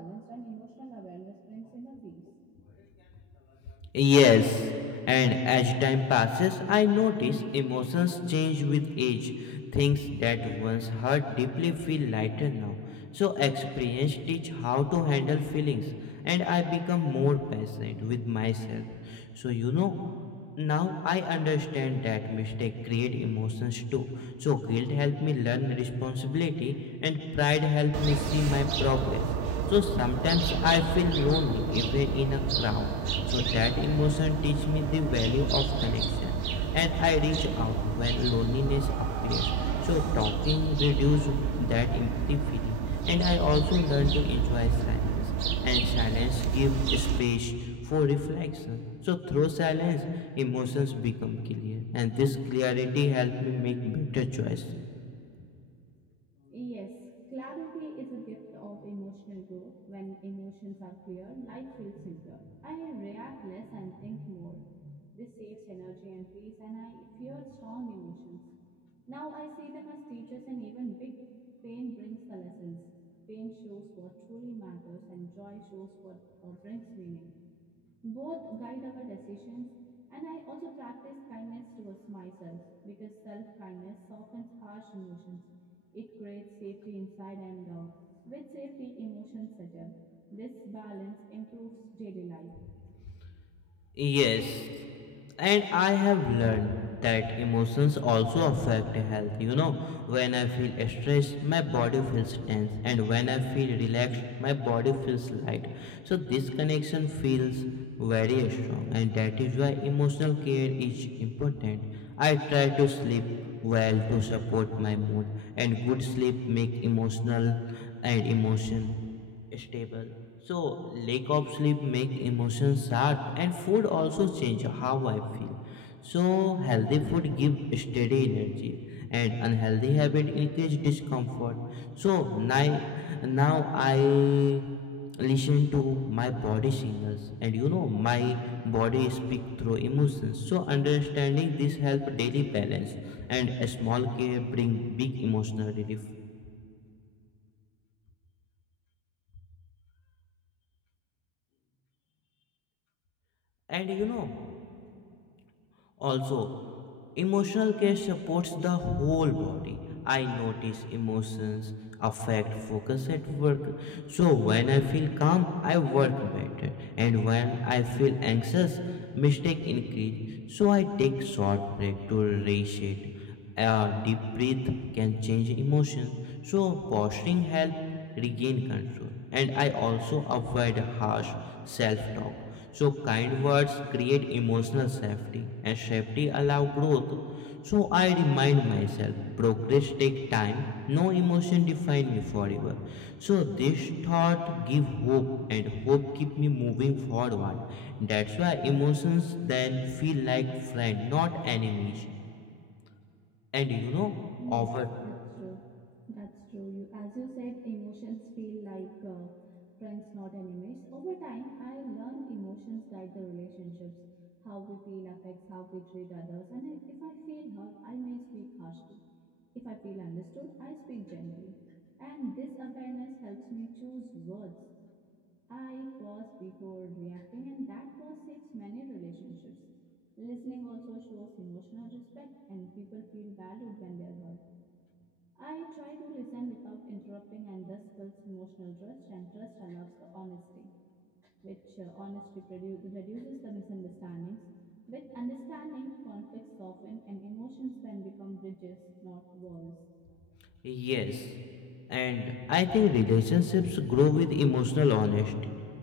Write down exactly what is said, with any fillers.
and emotional awareness brings inner peace. Yes, and as time passes, I notice emotions change with age. Things that once hurt deeply feel lighter now. So, experience teach how to handle feelings, and I become more patient with myself. So, you know, now I understand that mistake create emotions too. So, guilt helped me learn responsibility, and pride helped me see my progress. So, sometimes I feel lonely even in a crowd, so that emotion teach me the value of connection, and I reach out when loneliness appears. So talking reduce that empty feeling, and I also learn to enjoy silence, and silence give space for reflection. So through silence emotions become clear, and this clarity help me make better choice. Yes, clarity is a gift of emotional growth. When emotions are clear, life feels simpler. I react less and think more. This saves energy and peace, and I fear strong emotions. Now I see them as teachers, and even big pain brings the lessons. Pain shows what truly matters, and joy shows what uh, brings meaning. Both guide our decisions, and I also practice kindness towards myself because self kindness softens harsh emotions. It creates safety inside, and uh, with safety, emotions settle. This balance improves daily life. Yes, and I have learned that emotions also affect health. You know, when I feel stressed, my body feels tense, and when I feel relaxed, my body feels light. So, this connection feels very strong, and that is why emotional care is important. I try to sleep well to support my mood, and good sleep make emotional and emotion stable. So lack of sleep make emotions sharp, and food also change how I feel. So healthy food give steady energy, and unhealthy habit increase discomfort. So now, now I listen to my body signals, and you know my body speak through emotions. So understanding this help daily balance, and a small care bring big emotional relief. And you know also, emotional care supports the whole body. I notice emotions affect focus at work. So when I feel calm, I work better. And when I feel anxious, mistake increase. So I take short break to reset. A deep breath can change emotion. So posture help regain control. And I also avoid harsh self-talk. So kind words create emotional safety, and safety allow growth. So I remind myself progress take time, no emotion define me forever. So this thought give hope, and hope keep me moving forward. That's why emotions then feel like friend, not enemies. And you know, over Yes, that's true. That's true. You, as you said, emotions feel like uh, friends, not enemies. Over time, I learned emotions guide the relationships. How we feel affects how we treat others. And I, if I feel hurt, I may speak harshly. If I feel understood, I speak gently. And this awareness helps me choose words. I pause before reacting, and that pause saves many relationships. Listening also shows emotional respect, and people feel valued when they are heard. I try to listen without interrupting, and this builds emotional trust, and trust allows the honesty, which uh, honesty produ- reduces the misunderstandings. With understanding, conflicts soften, and emotions then become bridges, not walls. yes, and I think relationships grow with emotional honesty.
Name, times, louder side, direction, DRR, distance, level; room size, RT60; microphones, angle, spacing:
voice 1, 0.0-2.3 56.5-56.9 57.3-68.4 69.1-71.2 71.6-72.8 73.3-77.3 78.0-79.7 80.1-85.4 85.9-87.9 88.2-90.0 90.3-92.6 94.4-94.5 204.4-204.7 205.0-205.6 206.1-209.3 209.8-214.0 214.4-219.0 219.5-221.6 222.0-224.6 225.5-229.6 230.2-234.4 235.4-240.7 241.4-244.4 244.9-249.8, right 3 dB, 5° right, -2 dB, 1.1 m, -43 dB
voice 2, 3.9-15.9 16.2-20.0 20.6-38.9 39.2-54.6 94.0-94.7 95.4-107.6 108.0-111.8 112.2-113.2 113.6-118.9 119.5-120.1 120.5-134.6 135.2-146.0 153.7-154.3 156.0-156.5 157.2-159.8 160.0-161.7 162.0-173.0 173.3-174.6 174.9-177.7 178.2-181.3 181.7-187.0 187.4-195.2 195.5-202.0 203.5-204.2 204.5-204.9 250.6-251.3 251.9-255.5, left 7 dB, 30° left, 7 dB, 1.3 m, -28 dB
sound 1, 27.9-47.2, right 8 dB, 80° right, 1.6 m, -29 dB
29.5 x 28.5 x 5.2 m, 2.6 s
supercardioid pair, 180°, 34 cm